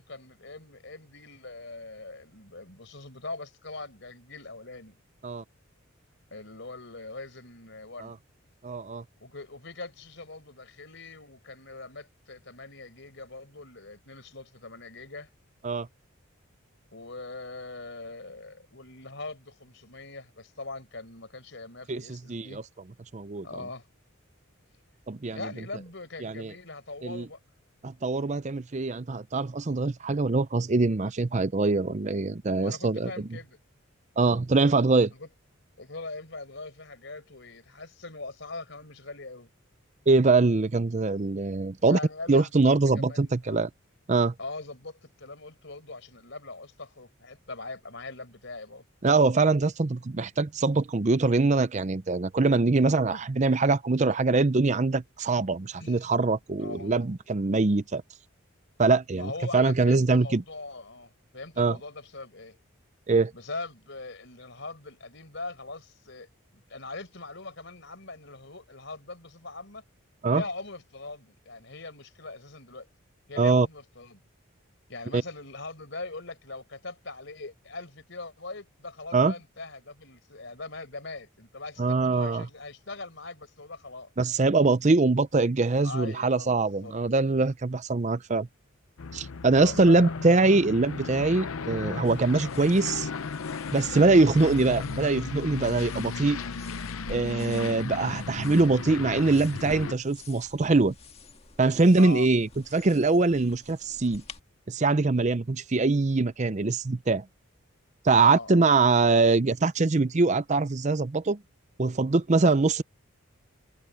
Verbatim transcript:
كان الام ام دي البروسيسور بتاعه، بس طبعا كان الجيل الاولاني اه اللي هو الرايزن واحد. اه اه اه وفي كارت شاشه برضه داخلي، وكان رامات تمانية جيجا برضه، اتنين سلوت في تمانية جيجا. اه و والهارد خمسمية، بس طبعا كان ما كانش ايامها في اس اس دي اصلا، ما كانش موجود. اه, آه. طب يعني يعني لاب كان يعني جميل. هطوره ال... بقى هتطوره بقى هتعمل فيه ايه؟ يعني انت هتعرف اصلا تغير في حاجه، ولا هو خلاص قديم عشان ينفع يتغير، ولا ايه انت يا اسطى؟ انا كنت فاهم كده. اه طلع ينفع يتغير. انا كنت طلع ينفع يتغير في حاجات ويتحسن، واسعارها كمان مش غاليه قوي. ايه بقى اللي كان واضح يعني اللي رحت النهارده ظبطت انت الكلام؟ اه اه ظبطت الكلام. قلت برضه عشان اللاب لو عاوز تخرج في حته معايا يبقى معايا اللاب بتاعي برضه. لا هو فعلا ده اصلا انت كنت محتاج تظبط كمبيوتر، لان انا يعني انا كل ما نيجي مثلا احب نعمل حاجه على الكمبيوتر ولا حاجه، الاقي الدنيا عندك صعبه، مش عارفين نتحرك واللاب كان ميت. فلا يعني كان فعلا كان لازم تعمل كده. اه فهمت آه. الموضوع ده بسبب ايه؟ ايه؟ بسبب ان الهارد القديم ده خلاص. انا عرفت معلومه كمان عامه، ان الهاردات بصفه عامه آه. هي عمر افتراضي. يعني هي المشكله اساسا دلوقتي، هي آه. عمر افتراضي. يعني مثلا الهارد ده يقول لك لو كتبت عليه ألف تيرا بايت ده خلاص آه. ده انتهى، ده في يعني ده مات، ده مات. انت بقى آه. هيشتغل معاك بس هو ده خلاص، بس هيبقى بطيء ومبطئ الجهاز. آه والحاله صعبه. اه ده اللي كان بيحصل معاك فعلا. انا يا اسطى اللاب بتاعي اللاب بتاعي آه هو كان ماشي كويس، بس بدا يخنقني بقى بدا يخنقني بقى يبقى بطيء. آه بقى تحميله بطيء، مع ان اللاب بتاعي انت شايف مواصفاته حلوه. فانا مش فاهم ده من ايه. كنت فاكر الاول ان المشكله في السي السي عندي كان مليان، ما كانش فيه اي مكان الاس دي بتاعي. فقعدت مع فتحت شات جي بي تي وقعدت اعرف ازاي اظبطه، وفضيت مثلا نص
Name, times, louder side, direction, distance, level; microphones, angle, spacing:
voice 1, 0.0-5.0 6.3-8.2 9.2-15.3 16.9-22.6 23.4-23.9 25.3-27.4 32.5-33.6 35.1-35.3 35.8-39.5 41.8-43.6 44.4-48.8 53.1-53.3 55.8-56.0 56.6-56.9 59.1-62.6 63.3-66.3 66.5-69.8 70.3-72.9 73.3-74.2 74.9-84.1 85.8-86.9 89.5-90.1 91.6-92.0 102.0-102.3 108.2-108.6, left 3 dB, 60° left, 5.0 m, -41 dB
voice 2, 8.6-9.0 15.6-15.9 21.9-22.6 23.1-23.5 25.1-25.4 26.2-26.5 27.0-27.2 27.8-33.1 34.2-35.1 40.1-42.0 42.3-43.7 44.1-44.3 49.0-58.0 58.8-60.4 61.6-61.8 63.1-63.3 70.2-70.4 73.4-73.7 75.1-75.2 79.1-79.3 81.8-82.5 84.2-88.5 89.1-93.1 93.7-96.4 97.1-100.9 101.6-104.2 104.7-107.2 108.0-111.4 111.8-112.8, right 3 dB, 35° right, 0.5 m, -23 dB
Aircraft, 89.0-99.9, left 4 dB, 80° left, 0.7 m, -35 dB
sound 1, 92.0-104.4, left 3 dB, 30° left, 1.7 m, -50 dB
head